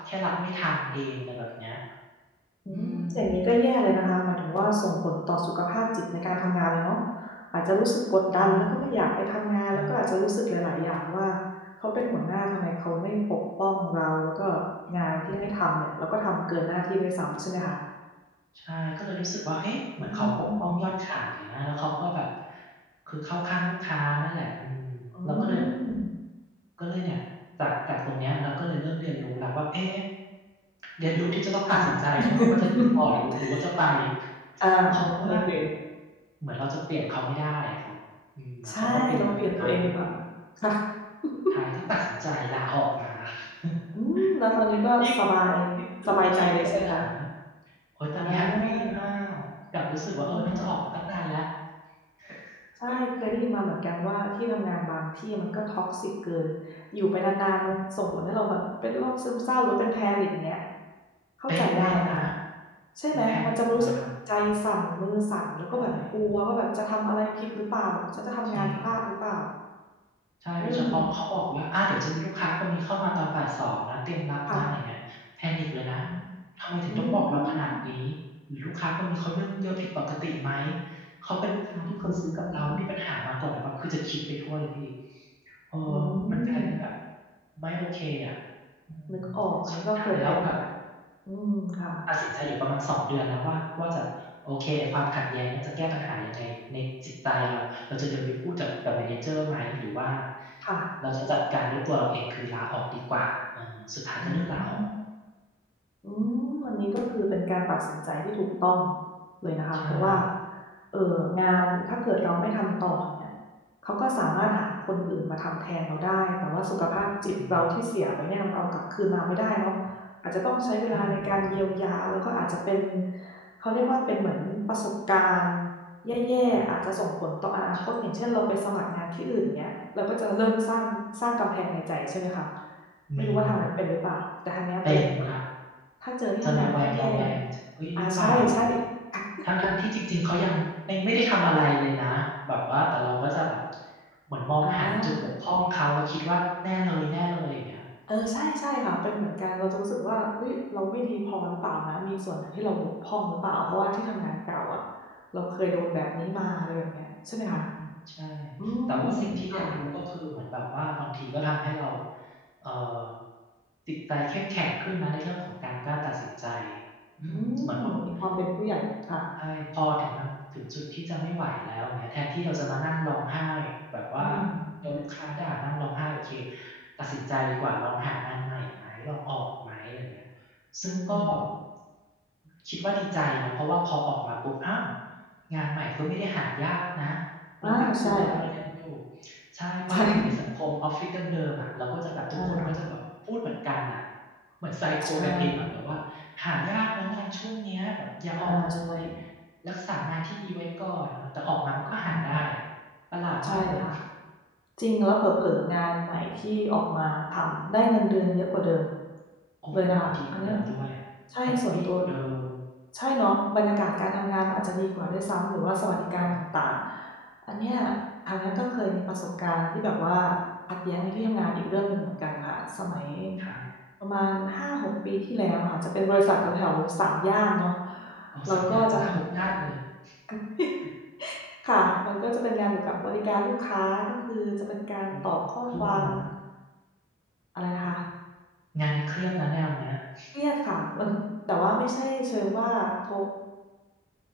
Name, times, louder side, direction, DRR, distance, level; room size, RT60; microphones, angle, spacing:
voice 1, 0.0-1.8 2.7-3.2 8.4-8.8 9.7-9.9 14.9-15.3 18.6-22.7 23.1-25.7 26.8-27.2 27.6-30.0 31.0-34.3 34.9-35.5 36.4-38.0 38.4-39.9 41.5-41.7 42.0-43.9 44.2-44.3 45.0-45.1 46.0-47.3 48.0-51.5 52.2-52.5 52.9-53.0 61.5-62.3 63.1-64.1 65.7-66.0 68.5-68.9 70.4-76.0 76.6-78.1 78.5-85.3 85.7-86.9 87.6-88.3 88.9-89.3 89.6-90.5 92.1-100.6 101.0-104.8 109.7-110.2 117.4-117.5 120.9-121.3 133.1-133.6 134.8-135.4 136.4-137.5 137.8-138.6 139.4-143.6 144.3-147.8 157.5-157.9 158.2-158.5 158.9-162.0 162.6-163.2 163.9-166.8 167.2-167.9 169.4-174.4 174.8-180.2 180.7-181.4 182.6-184.9 185.5-187.2 187.6-187.7 188.0-194.0 194.6-199.3 199.6-202.6 203.1-203.8 209.6-211.0 211.7-212.6 223.4-223.6 228.3-229.8 230.0-230.1 235.1-235.3 235.7-236.3 238.7-240.3, equal, 20° right, -7 dB, 0.7 m, -30 dB
voice 2, 2.7-11.4 11.8-17.8 20.1-20.7 25.1-26.1 31.7-31.9 32.2-32.9 33.4-33.7 34.6-35.7 38.6-40.2 40.6-40.9 41.2-41.6 43.9-47.1 48.1-49.0 50.3-50.7 52.8-60.6 61.4-62.3 63.0-64.0 64.3-69.5 70.6-71.1 74.5-74.7 76.0-76.2 76.9-77.8 82.0-82.7 85.9-86.8 89.1-90.4 91.3-92.1 100.6-100.9 104.2-104.9 106.0-109.0 109.4-113.3 113.8-125.7 126.0-132.7 133.2-135.0 136.0-137.4 138.0-138.8 139.1-139.2 144.6-145.2 148.1-157.7 158.6-159.8 167.3-169.3 174.2-174.8 180.8-181.5 187.6-188.4 189.9-190.2 192.3-192.9 195.1-195.7 198.4-199.2 202.0-202.4 203.4-204.0 204.8-208.9 209.7-210.6 211.3-212.0 212.9-217.9 218.3-220.4 220.7-223.3 224.0-229.2 230.3-230.7 231.2-231.4 231.6-236.2 237.5-238.0 240.3-243.3, equal, 25° left, -2 dB, 0.4 m, -27 dB
3.1 x 2.4 x 2.3 m, 1.2 s
head